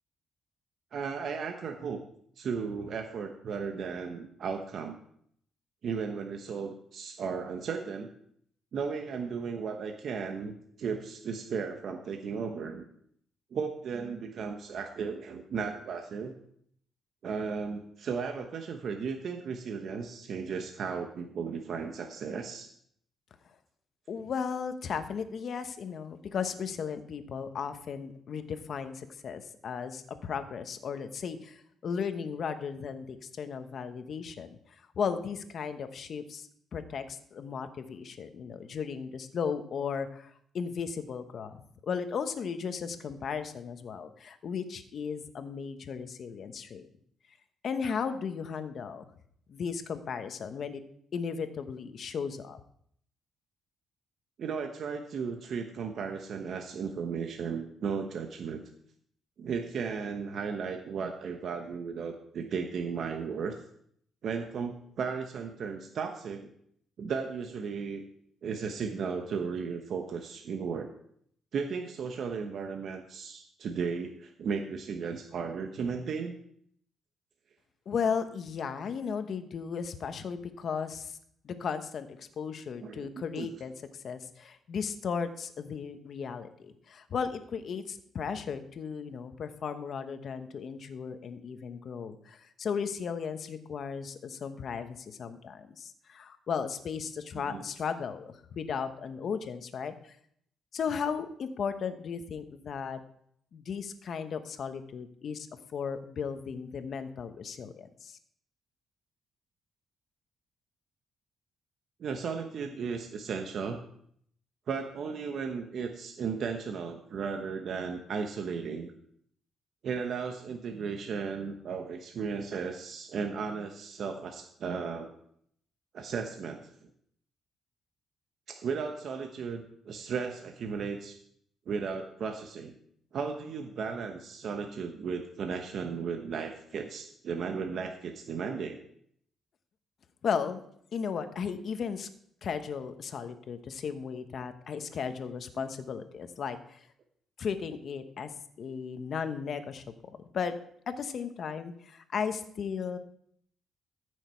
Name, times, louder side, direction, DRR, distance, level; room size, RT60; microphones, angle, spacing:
voice 1, 0.9-2.0 2.4-5.0 5.8-8.1 8.7-12.9 13.5-16.3 17.2-22.7 54.4-58.6 59.4-63.6 64.2-66.5 67.0-68.0 68.4-70.9 71.5-76.4 82.8-83.1 83.4-83.5 97.4-97.6 112.0-113.8 114.7-118.9 119.8-125.1 125.9-126.6 128.5-131.2 131.7-132.7 133.1-138.8 145.6-145.7, right 5 dB, 60° right, 4 dB, 1.1 m, -35 dB
voice 2, 24.1-46.9 47.6-49.1 49.5-50.8 51.1-52.6 77.9-81.2 81.4-83.7 84.0-100.2 100.7-103.0 103.5-105.5 105.7-108.2 140.2-140.6 140.9-142.1 142.4-146.8 147.4-148.3 148.6-149.9 150.3-150.5 150.9-153.0, left 6 dB, 55° left, 9 dB, 1.1 m, -35 dB
14.5 x 6.5 x 4.6 m, 0.68 s
cardioid pair, 90°, 0 cm